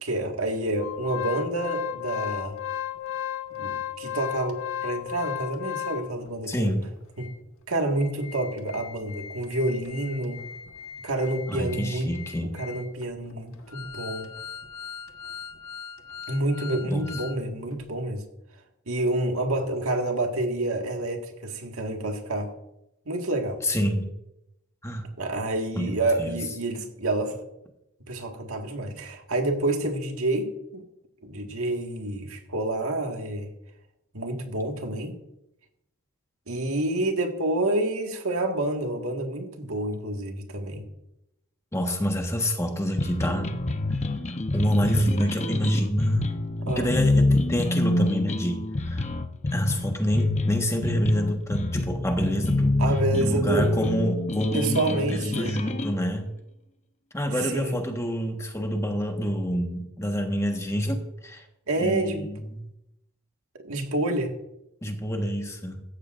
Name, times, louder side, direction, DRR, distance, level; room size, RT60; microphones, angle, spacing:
voice 1, 0.0-2.6 3.6-6.7 7.2-7.3 7.7-10.5 11.0-12.2 12.5-14.3 16.3-18.2 18.9-22.5 23.1-23.6 25.2-27.4 28.1-30.8 31.2-33.5 34.1-35.2 36.5-40.8 46.6-46.9 52.8-53.8 54.5-55.6 57.3-57.8 61.7-62.3 63.6-64.3, right 2 dB, 70° right, 3 dB, 1.8 m, -28 dB
Organ, 0.8-6.3 6.8-6.9 7.2-7.3 7.8-17.4 17.7-17.8, left 9 dB, 65° left, 1.5 m, -36 dB
voice 2, 6.5-6.9 11.5-12.5 16.9-17.1 23.6-24.1 24.8-25.1 25.7-26.4 41.7-43.5 44.5-46.3 46.8-49.1 49.5-52.8 53.2-56.3 57.1-61.0 61.2-61.4 61.8-62.6 64.8-65.8, equal, 15° left, 3 dB, 1.4 m, -27 dB
sound 1, 43.0-55.9, left 2 dB, 30° left, 0.7 m, -27 dB
16.5 x 13.5 x 2.6 m, 0.86 s
head